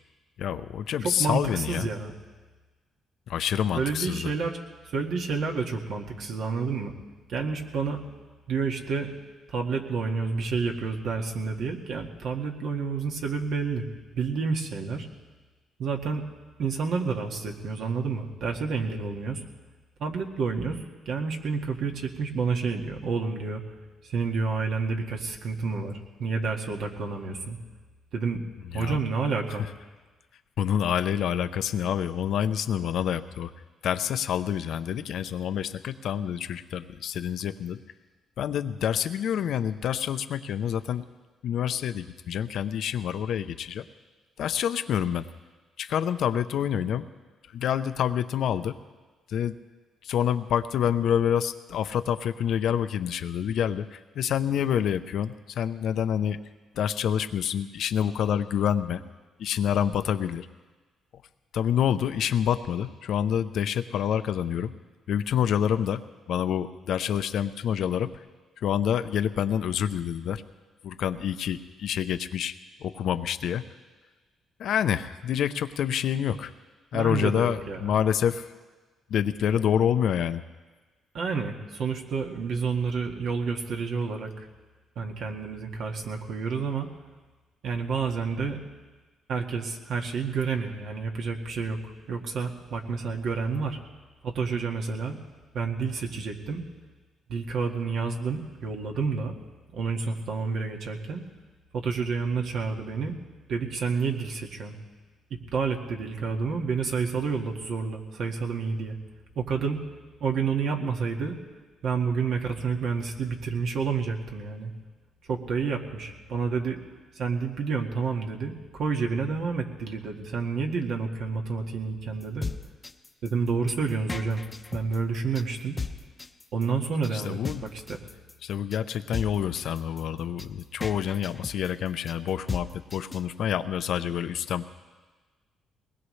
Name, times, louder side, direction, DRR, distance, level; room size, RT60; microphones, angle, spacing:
voice 1, 0.4-1.9 3.3-4.3 28.7-29.0 30.6-33.5 33.8-37.8 38.4-41.1 41.4-43.9 44.4-45.3 45.8-47.1 47.5-48.8 49.3-49.6 50.0-56.4 56.8-59.0 59.4-60.5 61.5-64.7 65.1-66.0 66.3-68.1 68.6-70.4 70.8-72.5 72.8-73.6 74.6-76.5 76.9-78.5 79.1-80.4 127.1-127.7 128.4-134.6, left 9 dB, 75° left, 11 dB, 0.6 m, -27 dB
voice 2, 1.0-2.1 3.7-4.6 4.8-6.9 7.3-8.0 8.5-9.1 9.5-13.9 14.1-15.1 15.8-16.2 16.6-19.4 20.0-23.6 24.0-27.6 28.1-28.4 28.7-29.7 76.9-77.9 81.1-84.5 84.9-86.9 87.6-88.6 89.3-93.8 94.2-95.2 95.5-96.6 97.3-99.3 99.7-101.2 101.7-103.2 103.5-104.8 105.3-109.0 109.3-109.8 110.2-111.4 111.8-114.7 115.3-116.8 117.1-122.5 123.2-124.4 124.7-125.8 126.5-127.4 127.9-128.0, right 5 dB, 70° right, 2 dB, 1.7 m, -29 dB
sound 1, 122.2-133.2, left 3 dB, 20° left, 0.8 m, -36 dB
21.5 x 20.0 x 3.2 m, 1.3 s
cardioid pair, 90°, 0 cm